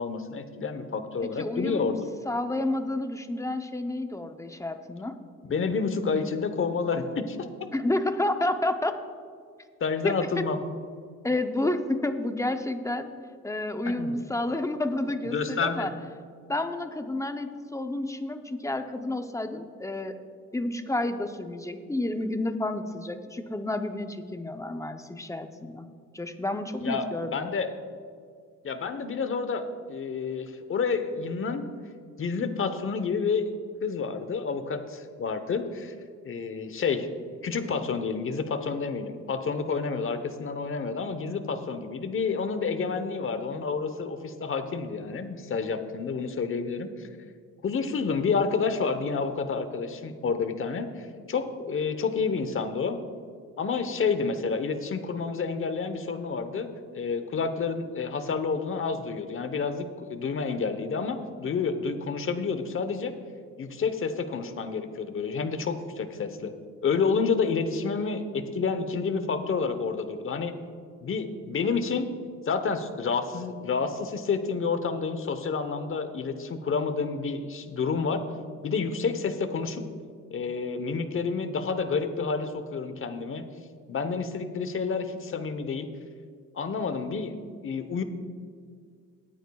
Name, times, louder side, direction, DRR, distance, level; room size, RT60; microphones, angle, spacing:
voice 1, 0.0-2.0 5.4-7.4 9.8-10.6 13.9-14.1 15.3-15.9 26.8-27.7 28.6-31.6 32.2-33.5 33.8-35.9 36.2-37.1 37.4-47.1 47.6-53.0 53.6-63.1 63.6-66.5 66.8-70.5 71.0-72.1 72.5-78.2 78.6-79.8 80.3-83.4 83.9-85.9 86.5-87.3 87.6-88.0, left 5 dB, 45° left, 9 dB, 1.0 m, -29 dB
voice 2, 1.2-1.9 2.3-5.2 7.7-9.0 10.0-10.4 11.2-13.1 13.4-15.9 16.5-20.2 20.5-25.9 26.1-27.3, left 1 dB, 10° left, 7 dB, 0.7 m, -30 dB
19.5 x 9.1 x 2.3 m, 2.1 s
cardioid pair, 90°, 30 cm